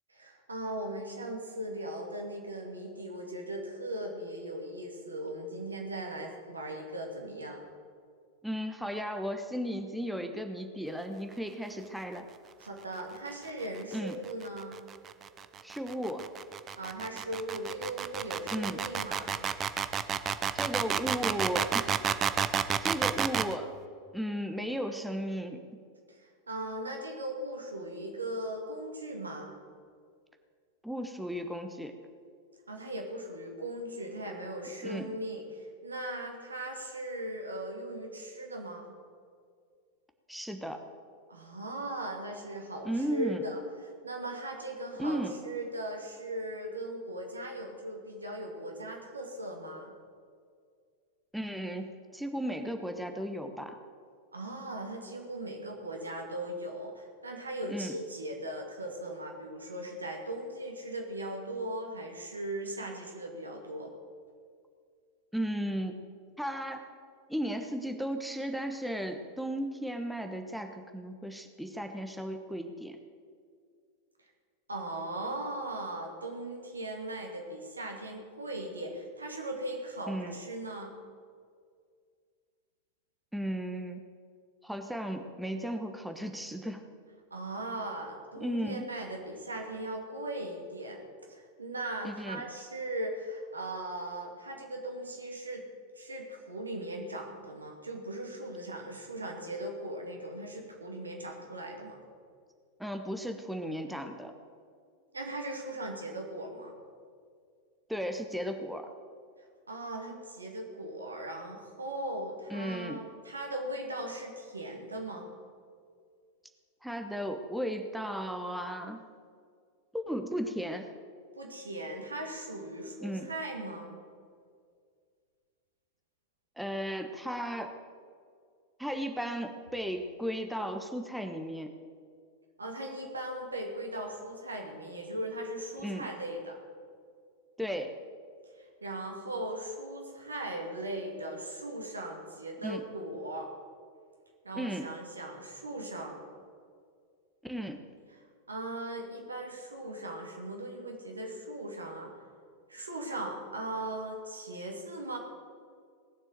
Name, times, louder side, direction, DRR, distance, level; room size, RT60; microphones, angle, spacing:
voice 1, 0.1-7.6 12.6-14.8 16.8-19.4 26.1-26.2 26.5-29.6 32.7-38.9 41.3-49.9 54.3-63.9 74.7-81.0 87.3-91.0 91.3-95.6 95.9-102.0 105.1-106.7 109.7-115.3 121.4-124.0 132.6-136.6 138.6-143.5 144.4-146.2 148.5-152.1 152.7-155.2, right 1 dB, 80° right, 1 dB, 2.5 m, -38 dB
voice 2, 8.4-12.3 13.9-14.2 15.6-16.2 18.5-18.8 20.5-22.0 22.8-23.7 24.1-25.6 30.8-31.9 34.8-35.2 40.3-40.8 42.8-43.4 45.0-45.3 51.3-53.7 57.7-57.9 65.3-66.0 66.4-66.8 67.3-73.0 80.1-80.4 83.3-84.0 84.6-86.8 88.4-88.9 92.0-92.4 102.8-104.3 107.9-108.9 112.5-113.0 116.8-119.0 119.9-120.9 123.0-123.3 126.6-127.7 128.8-131.8 135.8-136.1 137.6-138.0 142.6-142.8 144.5-144.9 147.4-147.8, equal, ahead, 5 dB, 1.1 m, -35 dB
sound 1, 14.3-23.5, right 8 dB, 25° right, 0.7 m, -30 dB
19.0 x 7.5 x 7.6 m, 2.1 s
figure-of-eight pair, 90°, 0 cm